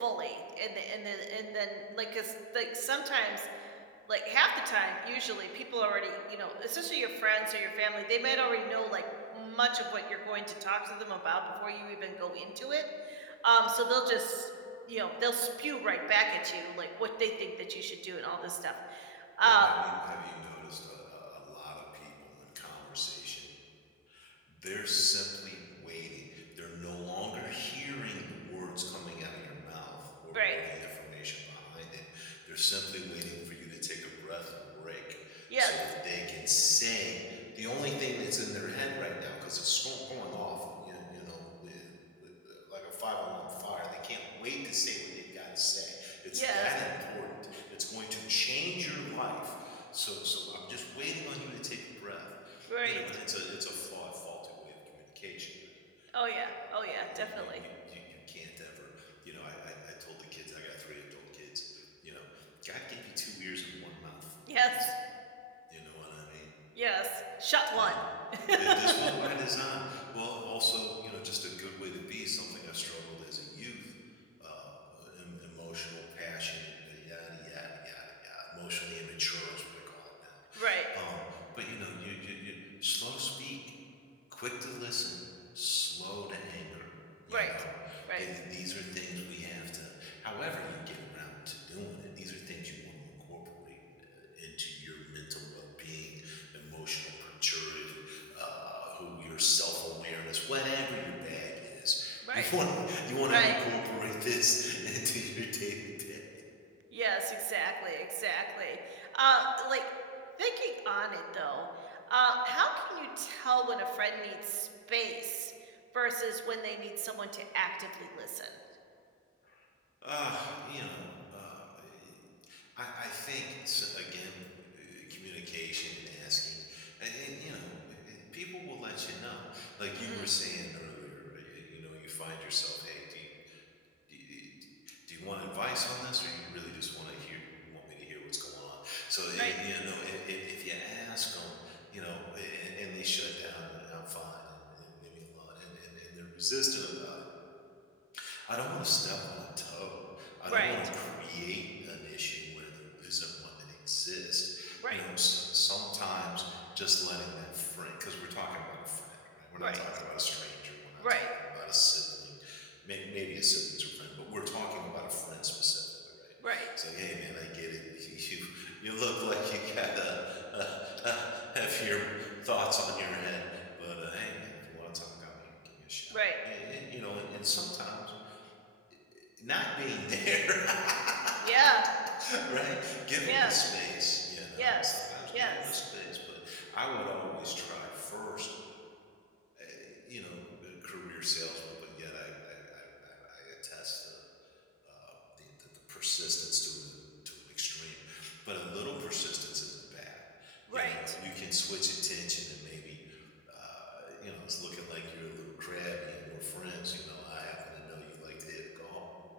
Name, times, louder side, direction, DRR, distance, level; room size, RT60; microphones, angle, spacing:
voice 1, 0.0-3.4 4.1-9.0 9.3-14.5 14.9-19.7 30.3-30.6 35.5-35.7 46.3-46.7 52.7-53.0 56.1-57.6 64.5-64.8 66.8-67.1 67.4-68.0 68.3-68.9 80.6-80.9 87.3-87.5 88.1-88.3 102.3-102.5 103.3-103.6 106.9-109.8 110.4-115.5 115.9-118.5 130.0-130.3 139.4-139.5 150.5-150.8 154.8-155.0 159.6-159.8 161.0-161.3 166.4-166.7 176.1-176.4 181.5-181.8 183.3-183.5 184.6-184.9 185.3-185.6 200.7-201.2, right 6 dB, 70° right, 7 dB, 0.4 m, -31 dB
voice 2, 19.4-23.5 24.1-24.3 24.6-41.9 42.2-55.7 56.0-56.1 57.1-64.5 65.7-66.5 67.8-67.9 68.4-73.9 74.4-82.6 82.8-83.6 84.3-85.1 85.5-86.9 87.3-93.8 94.1-105.8 106.1-106.4 119.4-119.6 120.0-122.2 122.5-124.4 124.7-133.6 134.1-134.5 134.9-147.2 148.1-161.3 161.5-178.5 179.1-181.5 182.2-188.5 189.6-194.2 194.9-197.0 197.3-200.2 200.4-209.0, left 3 dB, 50° left, 0 dB, 0.7 m, -38 dB
5.3 x 4.4 x 5.0 m, 2.5 s
head